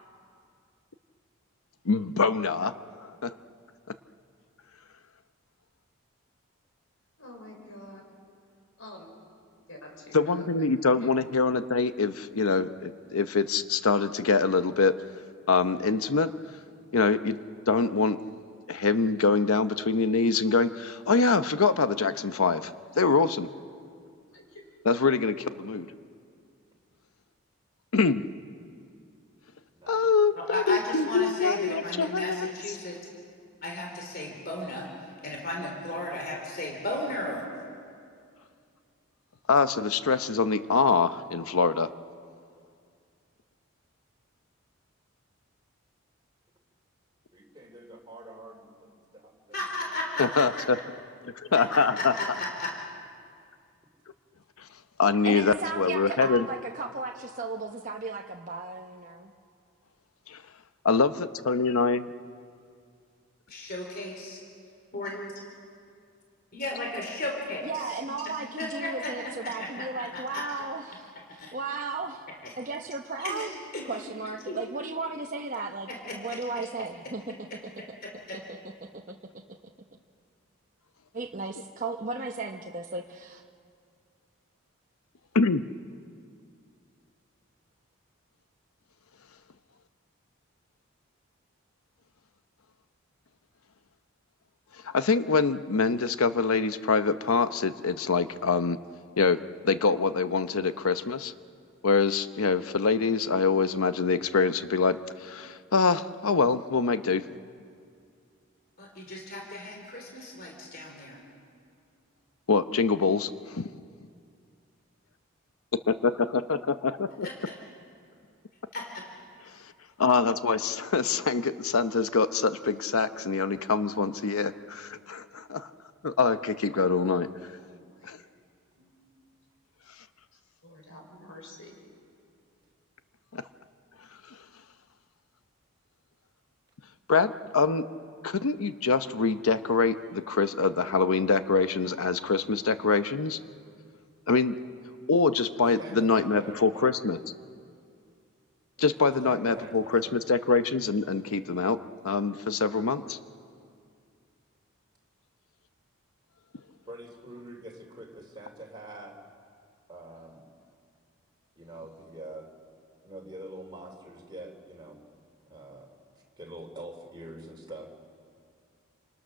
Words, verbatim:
Boner? Oh my god. Um, yeah, the one thing that you don't want to hear on a date, if you know, if it's started to get a little bit um, intimate, you know, you don't want him going down between your knees and going, "Oh yeah, I forgot about the Jackson Five. They were awesome." That's really going to kill the mood. Oh, well, I, I just want to say that I'm in Massachusetts, I have to say bona, and if I'm in Florida, I have to say boner. Ah, so the stress is on the R in Florida. I knew that's where we were headed. Like a couple extra syllables, it's got to be like a boner. I love that Tony and I showcase. Yeah, like a showcase. Yeah, and all I can do is answer back and be like, "Wow, wow. I guess you're proud?" Question mark. Like, what do you want me to say to that? Like, what do I say? Wait, nice call. What am I saying to this? Like, I think when men discover ladies' private parts, it, it's like, um, you know, they got what they wanted at Christmas. Whereas, you know, for ladies, I always imagine the experience would be like, ah, oh, oh well, we'll make do. Well, you just have to hang Christmas lights down there. What, jingle balls? Ah, oh, that's why Santa's got such big sacks and he only comes once a year. I could keep going all night. Lord have mercy. Brad, um, couldn't you just redecorate the Chris uh, the Halloween decorations as Christmas decorations? I mean, or just buy the Nightmare Before Christmas. Just buy the Nightmare Before Christmas decorations and, and keep them out um, for several months. Freddy Krueger gets equipped with Santa hat. Um, you know the uh, you know the other little monsters get you know uh, get little elf ears and stuff.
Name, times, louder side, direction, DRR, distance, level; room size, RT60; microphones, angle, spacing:
voice 1, 1.8-2.7 3.2-3.4 10.1-14.9 15.5-16.3 16.9-17.4 17.7-18.2 18.7-23.5 24.9-25.9 27.9-28.2 29.9-32.5 39.5-41.9 50.2-50.8 51.2-52.1 55.0-56.5 60.3-60.4 60.8-62.1 85.3-85.6 94.8-98.8 99.2-99.4 99.6-101.3 101.8-107.2 112.5-113.6 115.7-117.3 120.0-125.7 126.0-127.3 128.0-128.2 133.3-133.4 137.1-137.8 138.2-143.4 144.3-144.6 145.1-147.2 148.8-151.8 152.0-153.2, left 4 dB, 90° left, 12 dB, 0.8 m, -24 dB
voice 2, 7.2-8.0 8.8-9.1 9.7-10.4 11.0-11.1 24.3-24.7 127.9-128.1 128.8-128.9 130.6-131.8, left 1 dB, 75° left, 2 dB, 5.2 m, -47 dB
voice 3, 29.7-30.1 47.3-49.5 145.6-146.8 148.8-150.1 156.9-159.2 159.9-160.5 161.6-162.5 163.0-165.0 165.4-165.9 166.4-168.0, right 1 dB, 20° right, 1 dB, 3.1 m, -45 dB
voice 4, 30.3-33.0 33.6-37.4 49.5-50.7 51.5-52.7 63.5-64.4 64.9-65.3 66.5-69.1 69.4-70.5 71.3-71.5 72.4-72.5 73.2-73.5 73.7-74.0 74.5-74.7 76.1-76.4 78.0-78.4 108.8-111.2 117.2-117.6 118.7-119.0, left 1 dB, 45° left, 1 dB, 3.5 m, -35 dB
voice 5, 55.2-59.3 67.6-72.3 72.6-73.5 73.9-77.7 78.8-79.4 81.1-83.4, right 3 dB, 35° right, 2 dB, 0.9 m, -35 dB
28.0 x 27.0 x 6.4 m, 2.3 s
head